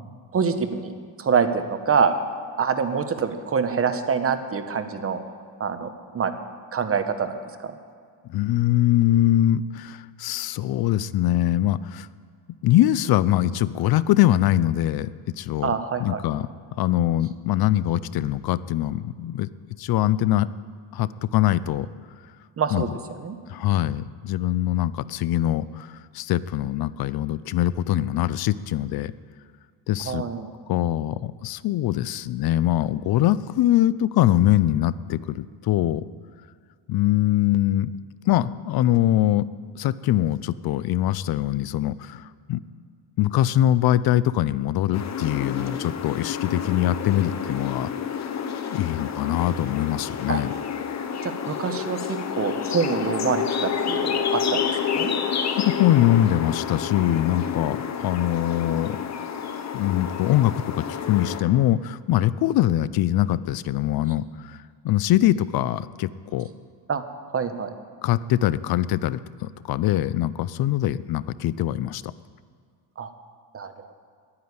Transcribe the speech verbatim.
ポジティブに捉えてるのか、ああ、でももうちょっとこういうの減らしたいなっていう感じの、あの、まあ、考え方なんですか？うーん、そうですね。まあ、ニュースは、まあ、一応娯楽ではないので、一あ応、はいはい。なんか、あの、まあ、何が起きてるのかっていうのは、べ一応アンテナ張っとかないと、ま、まそうですよね。あ、はい、自分のなんか次のステップのなんかいろいろ決めることにもなるしっていうので、ですが、はそうですね、まあ、娯楽とかの面になってくると、うーん、まあ、あの、さっきもちょっと言いましたように、その、む昔の媒体とかに戻るっていうのをちょっと意識的にやってみるっていうのがいいのかなと思いますよい。ね。あ、じゃ、昔は結構本を読まれてたっていうのがあったんですかね？本読んでましたし、なんか、あの、うんと、音楽とか聴くにしても、まあ、レコードでは聴いてなかったですけども、あのあの シーディー とか結構あ、はいはい。買ってたり借りてたりとかとかで、なんかそういうのでなんか聞いてはいました。あ、なるほど。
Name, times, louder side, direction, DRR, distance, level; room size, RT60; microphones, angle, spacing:
voice 1, 0.3-2.1 2.6-5.2 5.6-6.3 6.7-7.4 7.6-7.7 15.6-16.2 22.6-22.9 23.2-23.4 30.1-30.5 50.3-50.4 51.2-54.6 55.0-55.1 66.9-67.0 67.3-67.7 73.0-73.1 73.5-73.9, right 6 dB, 30° right, 9 dB, 1.0 m, -25 dB
voice 2, 8.3-12.1 12.6-15.7 16.0-16.5 16.8-19.5 19.8-20.5 20.9-21.9 22.7-22.9 23.5-29.1 29.9-30.2 30.7-36.1 36.9-37.9 38.3-39.5 39.8-42.6 43.2-47.9 48.7-50.5 55.6-59.0 59.7-64.6 64.8-66.5 68.0-72.1, left 13 dB, 55° left, 18 dB, 0.5 m, -23 dB
sound 1, 44.9-61.4, left 7 dB, 35° left, 0.9 m, -29 dB
10.5 x 9.7 x 9.5 m, 2.1 s
cardioid pair, 130°, 46 cm